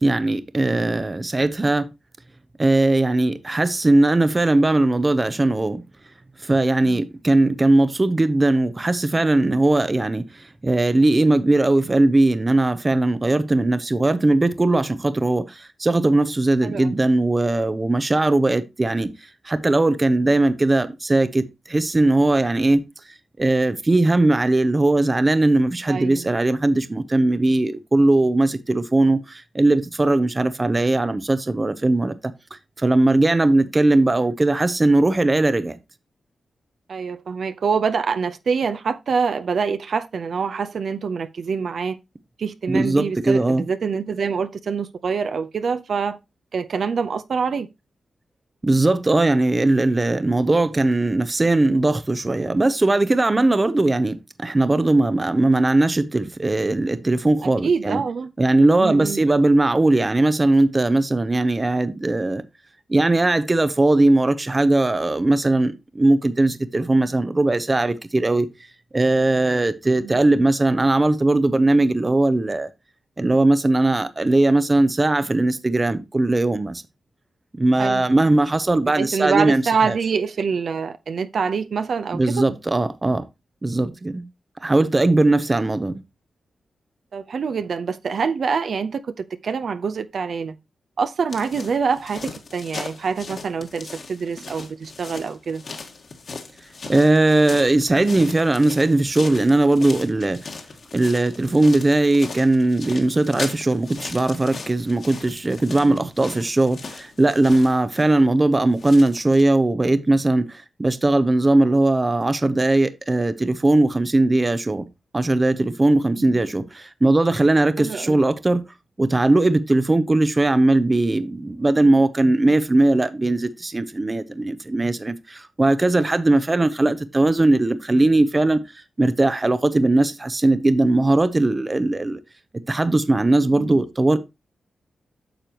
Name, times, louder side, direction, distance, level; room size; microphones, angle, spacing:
voice 1, 0.0-1.9 2.6-5.8 6.4-19.1 19.4-22.8 23.4-35.8 42.7-43.7 48.6-58.0 58.4-62.4 62.9-68.5 68.9-72.7 73.2-76.8 77.5-79.9 82.1-83.2 83.6-84.3 84.6-86.0 96.9-100.5 100.9-114.9 115.1-118.6 119.0-128.6 129.0-132.2 132.7-134.2, right 2 dB, 20° right, 0.7 m, -19 dB
voice 2, 25.9-26.3 36.9-42.0 42.4-46.2 46.5-47.7 57.4-58.3 58.8-59.2 70.0-70.2 77.8-78.0 78.9-82.4 87.1-90.5 91.0-95.6 105.8-106.0 116.1-116.4 117.8-118.2 133.5-133.8, right 5 dB, 60° right, 0.6 m, -25 dB
sound 1, 91.3-109.5, left 4 dB, 50° left, 1.8 m, -38 dB
9.0 x 6.7 x 2.9 m
wide cardioid pair, 130°, 0 cm